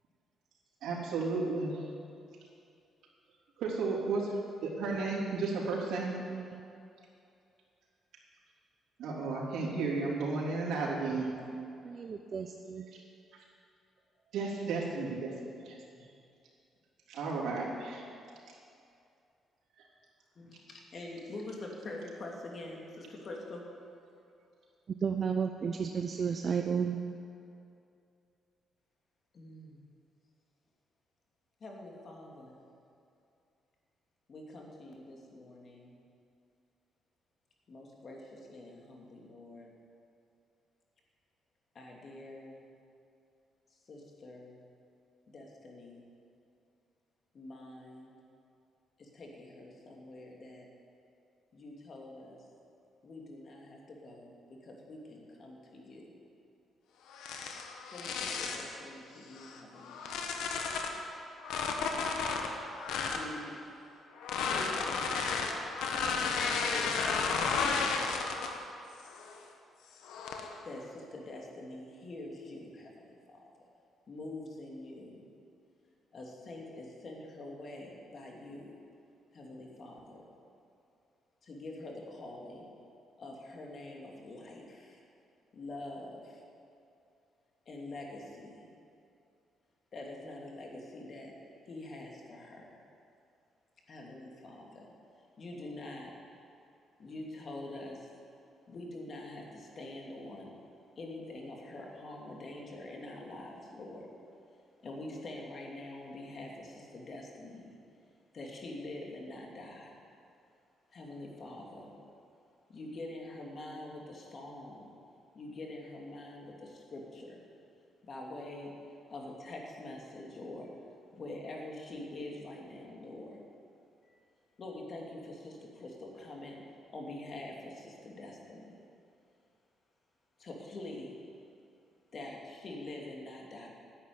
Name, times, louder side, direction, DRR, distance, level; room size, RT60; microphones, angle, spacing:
voice 1, 0.8-1.8 3.6-4.3 4.6-6.2 9.0-11.3 12.9-13.0 14.3-15.3 15.7-15.8 17.1-18.0, right 3 dB, 75° right, -5 dB, 3.4 m, -33 dB
voice 2, 6.3-6.6 11.8-12.9 25.0-27.0, right 6 dB, 45° right, 5 dB, 0.7 m, -33 dB
voice 3, 20.3-23.7 29.3-29.8 31.6-32.6 34.3-36.0 37.7-39.7 41.7-42.6 43.8-44.6 45.3-46.0 47.3-48.2 49.0-50.7 51.5-52.4 53.0-56.2 57.9-60.5 63.1-63.6 64.4-65.5 66.7-68.6 70.6-73.5 74.1-75.2 76.1-78.7 79.3-80.2 81.4-82.7 83.2-85.0 85.5-86.4 87.7-88.7 89.9-91.3 91.7-92.8 93.9-94.9 95.4-96.1 97.0-98.1 98.7-100.5 101.0-104.1 104.8-107.8 108.3-109.9 110.9-111.9 112.7-115.0 115.3-117.4 118.0-118.7 119.1-120.7 121.1-123.4 124.0-124.2 124.6-126.6 126.9-128.8 130.4-131.2 132.1-133.7, left 2 dB, 50° left, 0 dB, 2.7 m, -45 dB
sound 1, 57.1-58.7 59.4-61.0 61.4-63.3 64.2-68.6 69.1-69.4 70.0-70.6, left 5 dB, 85° left, 1.3 m, -33 dB
11.0 x 8.6 x 9.4 m, 2.6 s
cardioid pair, 90°, 0 cm